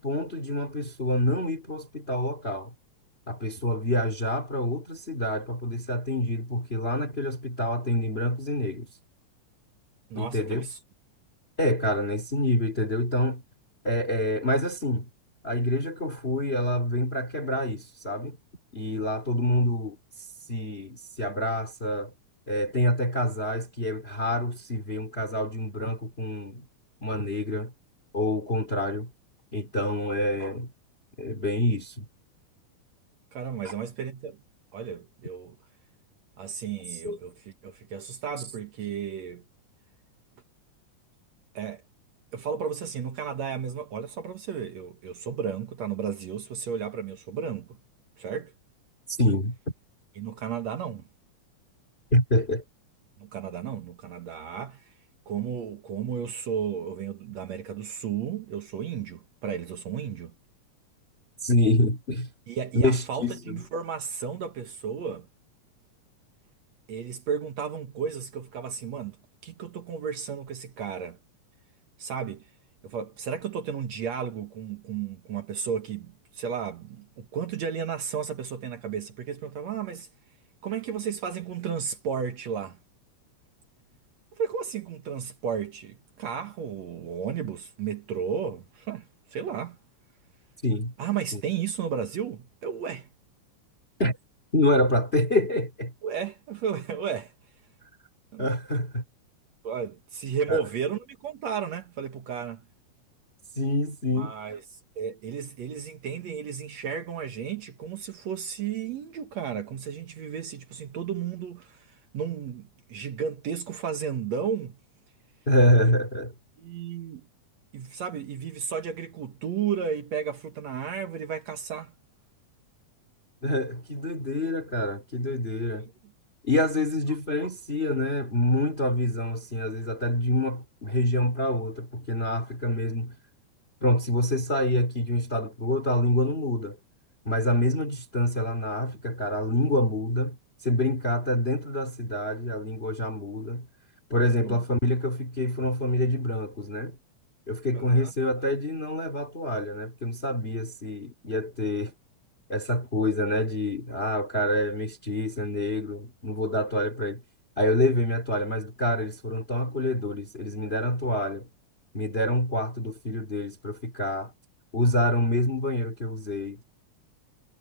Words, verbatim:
ponto de uma pessoa não ir para o hospital local. A pessoa viajar para outra cidade para poder ser atendido, porque lá naquele hospital atendem brancos e negros. Nossa, que Entendeu? absurdo. É, cara, nesse nível, entendeu? Então, é, é, mas assim, a igreja que eu fui, ela vem para quebrar isso, sabe? E lá todo mundo se, se abraça, é, tem até casais que é raro se ver um casal de um branco com uma negra, ou o contrário. Então, é, é bem isso. Cara, mas é uma experiência. Olha, eu, assim, eu, eu, fi- eu fiquei assustado porque é, eu falo pra você assim, no Canadá é a mesma. Olha só pra você ver, eu, eu sou branco, tá? No Brasil, se você olhar pra mim, eu sou branco, certo? Sim. E no Canadá, não. No Canadá, não. No Canadá, como, como eu sou, eu venho da América do Sul, eu sou índio. Pra eles, eu sou um índio. Sim. E a, e a falta de Mestiço. informação da pessoa, eles perguntavam coisas que eu ficava assim, mano, o que que eu tô conversando com esse cara? Sabe? Eu falo, será que eu tô tendo um diálogo com, com, com uma pessoa que, sei lá, o quanto de alienação essa pessoa tem na cabeça? Porque eles perguntavam, ah, mas como é que vocês fazem com transporte lá? Eu falei, como assim com transporte? Carro, ônibus, metrô? Sei lá. Sim. Ah, mas Sim. tem isso no Brasil? Eu, ué, Não era para ter? ué, eu falei, ué. Ué, se removeram, não me contaram, né? Falei pro cara. Sim, sim. Mas é, eles, eles entendem, eles enxergam a gente como se fosse índio, cara. Como se a gente vivesse, tipo assim, todo mundo num gigantesco fazendão e, e, e, sabe, e vive só de agricultura e pega fruta na árvore e vai caçar. Que doideira, cara, que doideira. E às vezes diferencia, né, muito a visão, assim, às vezes até de uma região para outra, porque na África mesmo, pronto, se você sair aqui de um estado para o outro, a língua não muda. Mas a mesma distância lá na África, cara, a língua muda. Se brincar até dentro da cidade, a língua já muda. Por exemplo, a Sim. família que eu fiquei foi uma família de brancos, né? Eu fiquei com Aham. receio até de não levar toalha, né? Porque eu não sabia se ia ter essa coisa, né, de, ah, o cara é mestiço, é negro, não vou dar toalha para ele. Aí eu levei minha toalha, mas, cara, eles foram tão acolhedores, eles me deram a toalha, me deram um quarto do filho deles para eu ficar, usaram o mesmo banheiro que eu usei,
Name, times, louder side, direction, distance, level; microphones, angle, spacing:
voice 1, 0.0-2.7 3.3-8.9 10.1-10.7 11.6-13.4 13.8-15.1 15.4-18.4 18.7-22.1 22.5-26.7 27.0-27.7 28.1-29.1 29.5-30.7 31.2-32.0 33.6-33.7 36.9-37.2 49.1-49.5 52.1-52.6 61.4-62.3 62.7-63.6 90.6-90.9 91.3-91.4 94.0-94.2 94.5-95.9 98.4-99.0 100.5-100.6 103.5-104.3 115.5-116.3 123.4-125.9 126.4-133.1 133.8-136.8 137.2-143.7 144.1-147.0 147.5-151.9 152.5-157.2 157.6-161.5 161.9-164.3 164.7-166.6, left 1 dB, 20° left, 3.5 m, -26 dB
voice 2, 10.1-10.8 33.3-34.4 34.7-35.6 36.4-39.4 41.5-41.8 42.3-47.8 48.2-48.5 50.2-51.0 53.2-54.9 55.3-60.3 62.5-65.3 66.9-69.2 69.4-71.2 72.0-72.5 72.8-80.1 80.6-82.8 84.4-89.8 91.0-93.1 96.0-97.3 98.3-98.5 99.6-102.6 104.1-104.6 105.0-114.8 116.6-117.3 117.7-121.9 144.4-144.6 147.7-148.1, right 7 dB, 65° right, 2.6 m, -33 dB
omnidirectional pair, 3.4 m